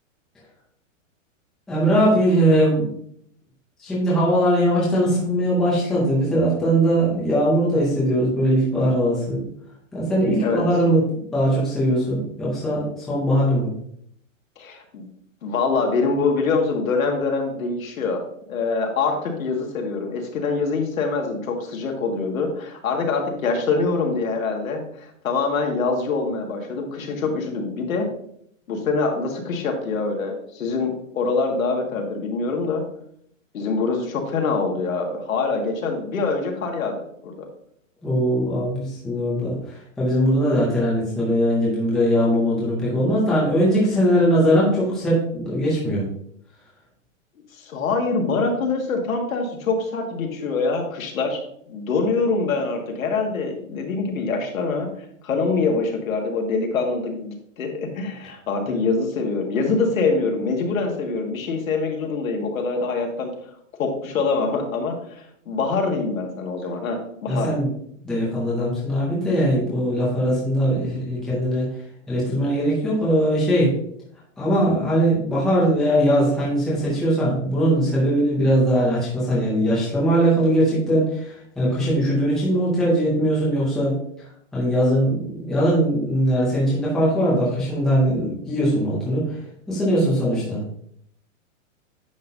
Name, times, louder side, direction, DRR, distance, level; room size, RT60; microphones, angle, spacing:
voice 1, 1.7-2.9 3.8-9.4 9.9-11.0 11.3-13.7 38.0-46.0 58.7-58.8 67.3-67.7 68.0-71.7 72.1-73.7 74.4-90.6, equal, ahead, -7 dB, 0.5 m, -20 dB
voice 2, 14.6-15.1 15.4-28.1 28.7-32.8 33.5-37.5 47.6-51.4 51.7-54.9 55.2-63.3 63.8-67.5, left 4 dB, 85° left, 2 dB, 2.0 m, -24 dB
9.3 x 5.5 x 2.7 m, 0.68 s
hypercardioid pair, 165°, 40 cm